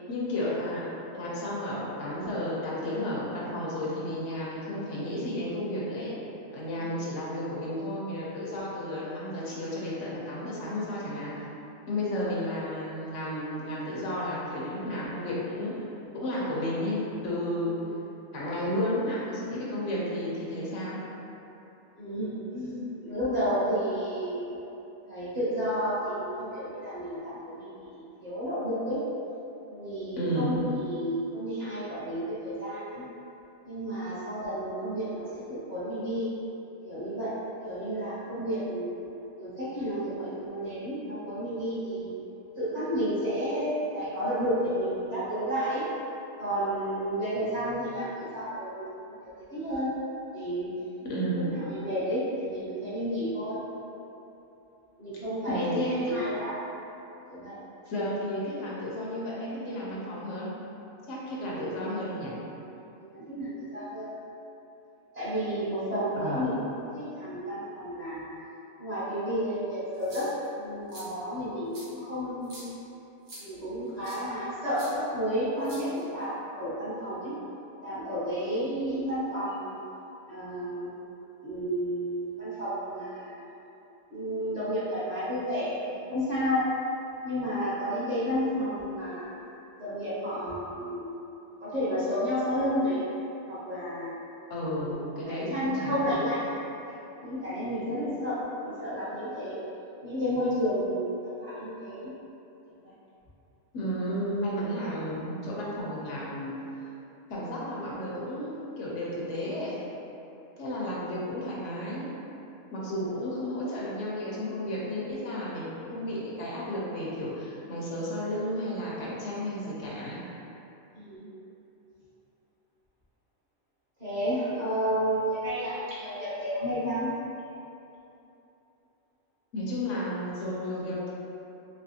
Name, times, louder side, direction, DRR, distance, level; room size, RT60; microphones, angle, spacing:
voice 1, 0.1-6.1 6.5-11.3 11.9-15.8 16.1-17.8 18.3-21.0 30.2-30.6 51.1-51.5 55.5-56.0 57.9-60.5 61.1-62.3 66.2-66.6 94.5-96.2 103.7-106.5 107.3-109.8 110.6-112.1 112.7-120.2 129.5-131.1, left 1 dB, 70° left, -6 dB, 1.0 m, -32 dB
voice 2, 22.0-24.6 25.1-29.0 29.7-33.0 33.7-36.3 36.8-37.4 37.6-39.0 39.4-42.1 42.6-45.8 46.4-49.9 50.3-50.8 51.3-53.6 55.0-56.5 57.3-57.5 61.4-61.7 62.8-64.1 65.1-68.3 68.8-70.3 70.5-72.7 73.4-77.3 77.8-79.7 80.3-80.9 81.4-83.4 84.1-86.6 87.2-89.3 89.8-91.1 91.6-93.0 93.5-94.1 94.7-95.0 95.3-97.0 97.2-99.6 100.0-102.1 104.8-104.9 113.0-113.1 120.9-121.3 124.0-127.1, equal, 35° right, -12 dB, 0.9 m, -31 dB
sound 1, 69.9-70.5 70.9-71.0 71.7-71.9 72.4-72.7 73.3-73.4 74.0-74.2 74.7-74.9 75.6-76.2, right 1 dB, 80° right, 1.2 m, -46 dB
3.3 x 3.1 x 2.7 m, 2.9 s
omnidirectional pair, 1.3 m